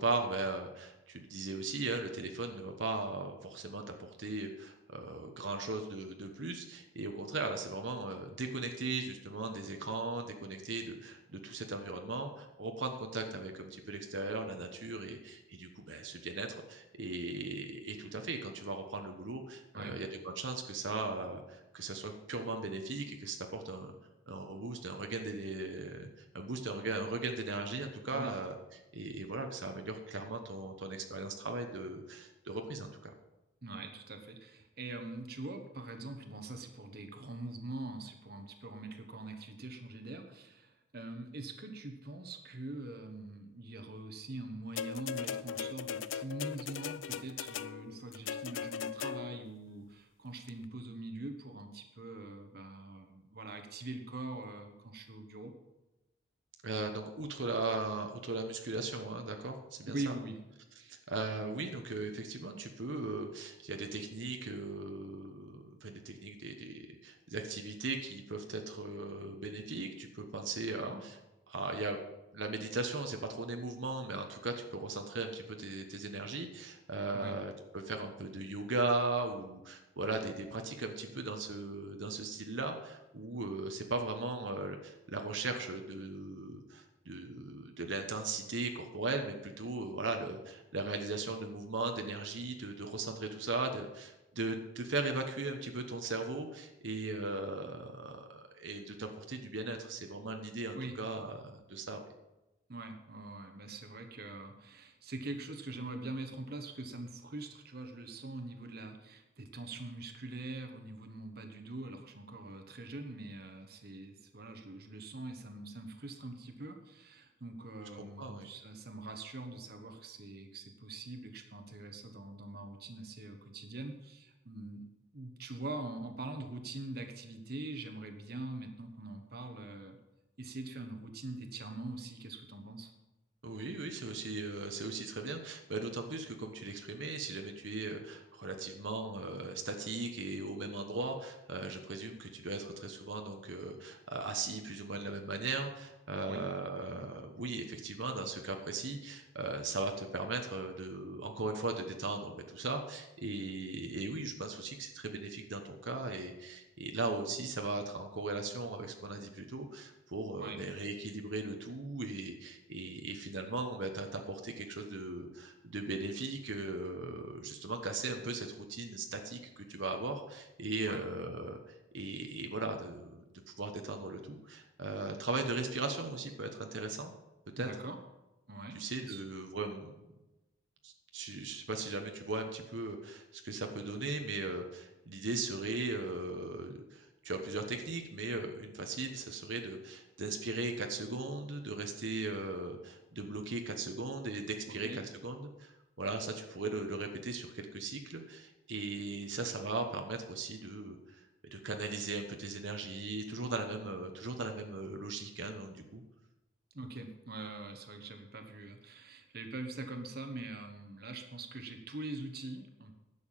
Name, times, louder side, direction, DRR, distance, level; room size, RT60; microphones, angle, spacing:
voice 1, 0.0-23.9 24.3-26.1 26.3-33.1 56.6-60.1 60.8-71.1 71.5-72.0 72.3-102.0 118.0-118.5 133.4-171.6 171.9-173.2 173.6-177.1 177.6-177.7 178.7-180.0 180.8-201.2 201.5-206.0, right 3 dB, 75° right, 5 dB, 1.1 m, -38 dB
voice 2, 33.6-55.5 59.9-60.4 70.7-71.0 77.1-77.4 100.7-101.0 102.7-124.8 125.1-130.0 130.4-132.9 146.3-146.4 160.4-160.6 170.8-171.0 177.6-178.0 178.5-179.2 194.7-195.0 206.7-212.9, right 2 dB, 55° right, 6 dB, 1.3 m, -43 dB
sound 1, 44.8-49.5 50.5-50.6, left 7 dB, 85° left, 0.5 m, -39 dB
11.0 x 7.0 x 7.4 m, 0.96 s
head